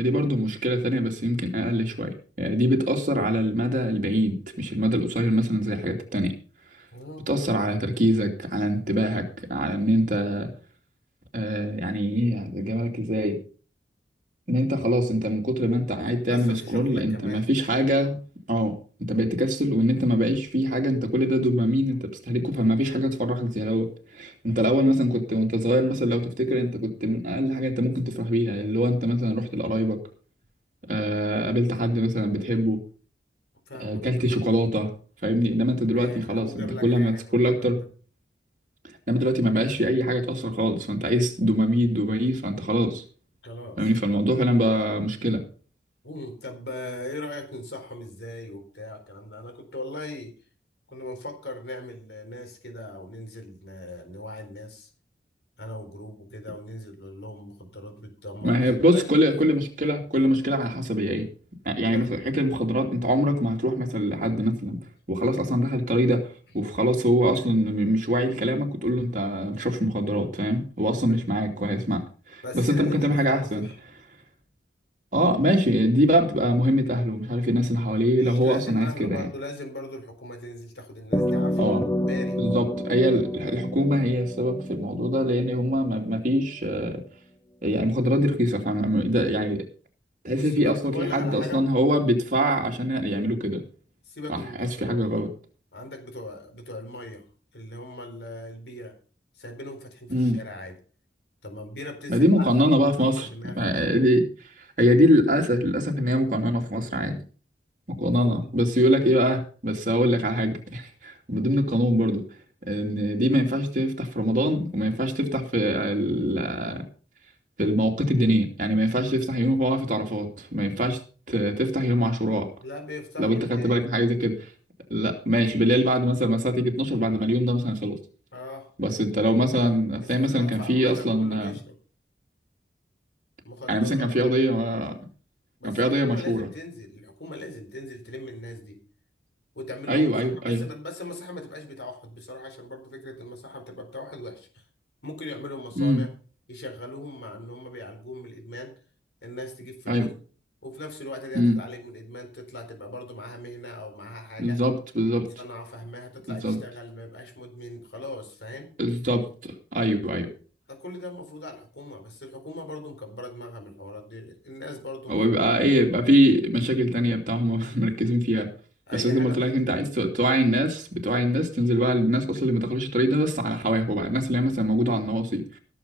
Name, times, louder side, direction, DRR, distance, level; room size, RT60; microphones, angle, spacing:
voice 1, 0.0-6.3 7.3-10.5 11.3-13.4 14.5-18.2 18.5-18.8 19.1-30.0 30.9-32.8 33.8-34.9 35.2-37.8 39.1-43.0 43.8-45.4 58.4-61.3 61.6-62.1 62.3-64.8 65.1-66.3 66.5-72.0 72.5-73.6 75.1-79.3 81.6-82.1 82.4-87.0 87.6-89.6 90.2-93.6 94.3-95.3 100.1-100.4 102.1-103.3 103.6-104.3 104.8-107.2 107.9-112.2 112.7-116.9 117.6-121.0 121.3-122.5 123.2-124.5 124.9-128.0 128.8-131.6 133.7-135.0 135.6-136.5 139.9-140.6 145.8-146.0 149.9-150.1 151.3-151.6 154.4-155.2 156.3-156.6 158.8-160.3 165.1-168.5 168.9-175.6, equal, 45° right, 1 dB, 2.8 m, -23 dB
voice 2, 6.9-7.2 16.3-17.5 24.4-24.5 33.7-34.0 35.9-37.9 43.4-43.8 46.0-50.3 50.9-54.9 55.6-59.1 61.9-62.1 71.0-71.2 71.9-72.0 72.4-73.8 78.1-81.7 82.1-82.4 90.3-91.7 94.0-95.0 95.7-97.2 97.5-98.9 99.3-100.7 101.4-102.5 102.7-103.6 108.1-108.3 122.6-123.8 128.3-128.7 130.1-131.7 133.4-134.4 135.6-138.8 139.5-140.1 140.4-144.6 145.0-146.1 146.5-148.7 149.2-150.1 150.6-154.6 155.4-158.7 160.7-165.3 168.9-169.4, left 1 dB, 75° left, 5 dB, 4.3 m, -39 dB
sound 1, 81.1-85.7, equal, 20° left, 1.2 m, -28 dB
16.5 x 7.5 x 5.6 m, 0.39 s
head